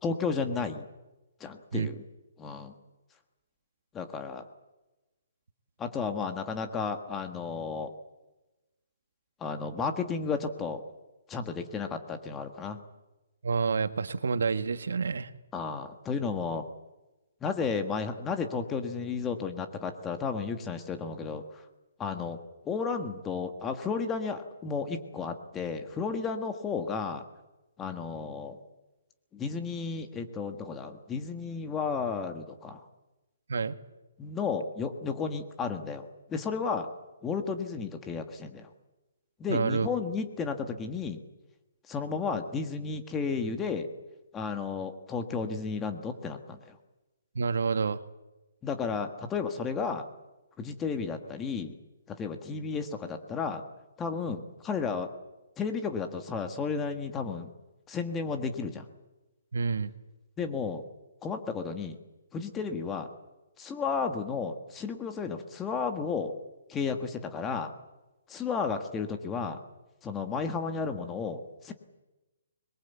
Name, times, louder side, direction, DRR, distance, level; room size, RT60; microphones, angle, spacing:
voice 1, 0.0-0.8 1.4-2.0 2.4-2.7 3.9-4.4 5.8-7.9 9.4-10.8 11.3-12.8 15.5-16.6 17.4-21.6 22.0-22.4 22.6-27.2 27.8-28.6 29.3-32.8 34.2-36.9 37.2-38.7 39.4-41.2 41.9-43.9 44.3-46.8 48.6-50.1 50.6-51.7 52.1-53.6 54.0-55.1 55.6-57.5 57.9-58.8 60.4-60.8 61.2-62.0 62.3-63.1 63.6-66.3 66.7-67.7 68.3-69.6 70.0-71.7, left 5 dB, 10° left, 7 dB, 1.6 m, -33 dB
voice 2, 13.4-15.3 33.5-33.7 39.5-39.9 47.3-48.0 59.5-59.9, right 5 dB, 80° right, 11 dB, 1.7 m, -28 dB
25.5 x 22.0 x 8.3 m, 1.1 s
hypercardioid pair, 170°, 0 cm